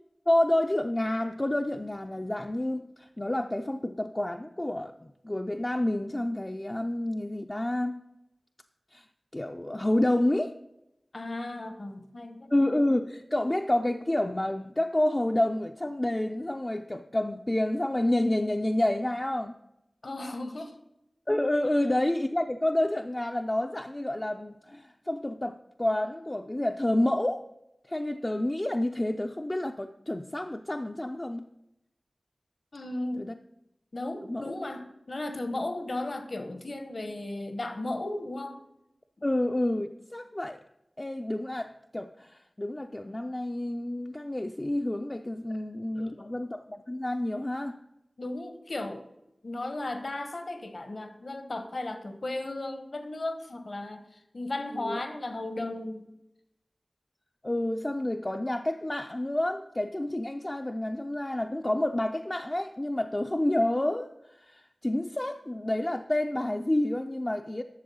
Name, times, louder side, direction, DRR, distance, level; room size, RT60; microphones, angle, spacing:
voice 1, 0.3-8.0 8.9-9.0 9.3-10.5 12.5-19.5 21.3-27.5 27.9-31.4 33.2-33.3 34.2-34.5 39.2-40.6 41.0-47.8 54.8-55.0 57.4-67.6, left 1 dB, 25° left, 3 dB, 0.5 m, -29 dB
voice 2, 11.1-12.5 20.0-20.7 32.7-33.2 33.9-38.6 45.9-46.3 48.2-49.1 49.4-56.1, left 2 dB, 60° left, 8 dB, 1.1 m, -35 dB
11.5 x 7.0 x 5.5 m, 0.87 s
wide cardioid pair, 65°, 0 cm